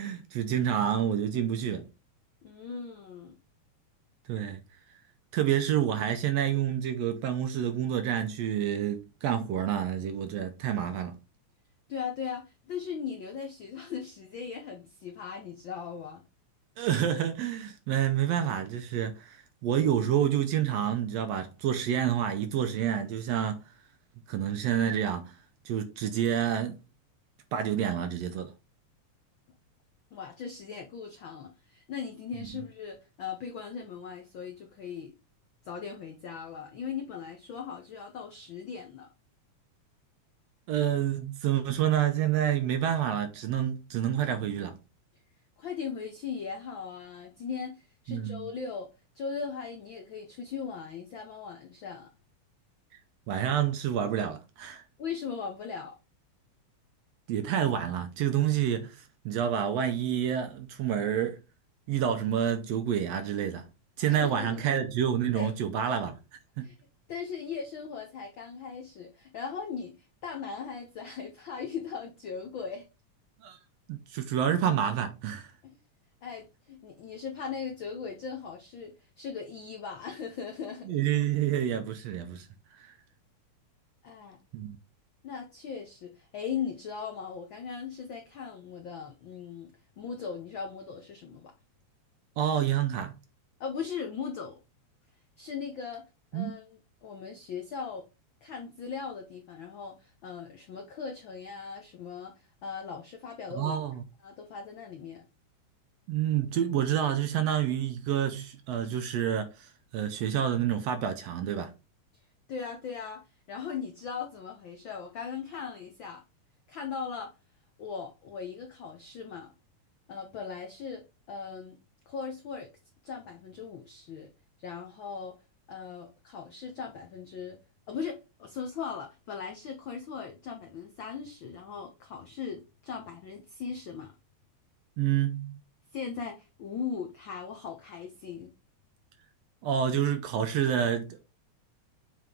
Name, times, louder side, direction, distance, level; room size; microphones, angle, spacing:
voice 1, 0.0-1.9 4.3-4.6 5.3-11.2 16.8-23.6 24.3-25.4 25.6-26.8 27.5-28.5 40.7-44.7 48.1-48.5 53.3-54.8 57.3-61.4 61.9-63.7 64.0-66.2 66.6-66.7 73.4-73.6 73.9-75.5 80.9-82.5 82.7-82.9 84.5-84.8 92.4-93.1 96.3-96.5 103.5-104.0 106.1-111.7 135.0-135.6 139.6-141.2, right 9 dB, 75° right, 1.6 m, -28 dB
voice 2, 2.4-3.4 11.9-16.2 30.1-35.1 35.6-39.1 45.6-48.9 49.1-52.1 55.0-56.0 64.0-64.6 65.3-65.5 66.6-66.7 67.1-72.9 75.6-75.8 76.2-80.9 84.0-84.4 85.2-89.7 90.0-91.5 93.6-94.6 95.4-96.0 96.3-96.6 97.0-98.0 98.4-103.7 104.2-105.2 112.5-116.2 116.7-117.3 117.8-119.5 120.1-121.8 122.1-122.7 123.0-124.3 124.6-125.4 125.7-127.6 127.9-134.1 135.9-138.5, left 6 dB, 80° left, 1.1 m, -39 dB
7.5 x 3.5 x 3.7 m
omnidirectional pair, 3.4 m